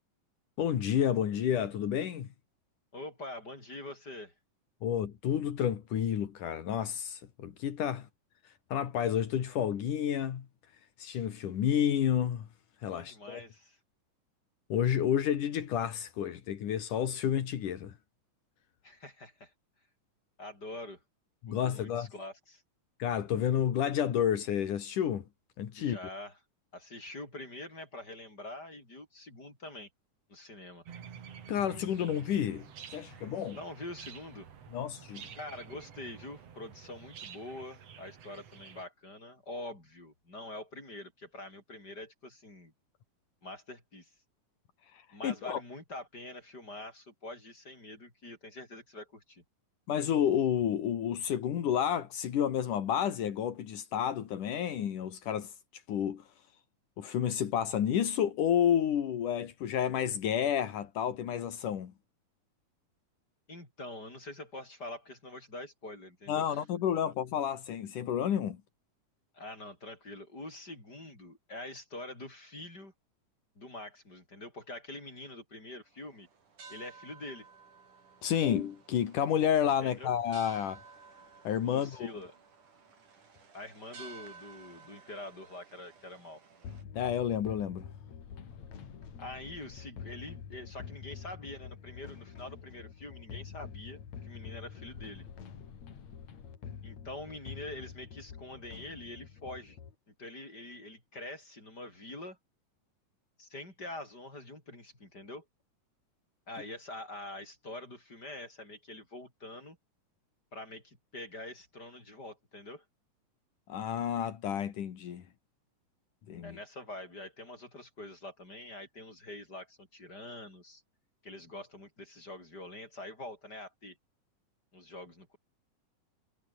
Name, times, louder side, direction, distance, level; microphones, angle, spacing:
voice 1, 0.6-2.3 4.8-8.1 8.7-10.5 11.0-12.5 12.8-13.4 14.7-17.9 21.4-22.1 23.0-25.2 25.6-26.0 31.5-33.6 34.7-35.2 45.2-45.6 49.9-55.5 55.9-56.2 57.0-61.9 66.3-68.6 78.2-80.8 81.5-82.1 87.0-87.9 113.7-115.2 116.3-116.6, left 9 dB, 80° left, 3.6 m, -30 dB
voice 2, 2.9-4.3 12.9-13.8 18.8-19.5 20.4-21.0 21.5-22.6 25.8-26.4 26.7-29.9 30.3-30.8 33.5-34.5 35.4-42.7 43.4-44.1 45.1-49.4 63.5-66.6 69.3-72.9 73.6-76.3 76.7-77.5 79.8-80.1 81.6-82.3 83.5-86.4 89.2-95.3 96.8-99.8 100.2-102.4 103.4-105.4 106.5-109.8 110.5-112.8 116.4-120.8 121.2-124.0 124.7-125.4, left 1 dB, 30° left, 7.9 m, -45 dB
sound 1, 30.9-38.8, right 7 dB, 55° right, 3.1 m, -50 dB
sound 2, 75.9-86.8, right 5 dB, 75° right, 6.2 m, -54 dB
sound 3, 86.6-99.9, left 7 dB, 60° left, 3.8 m, -47 dB
omnidirectional pair, 3.6 m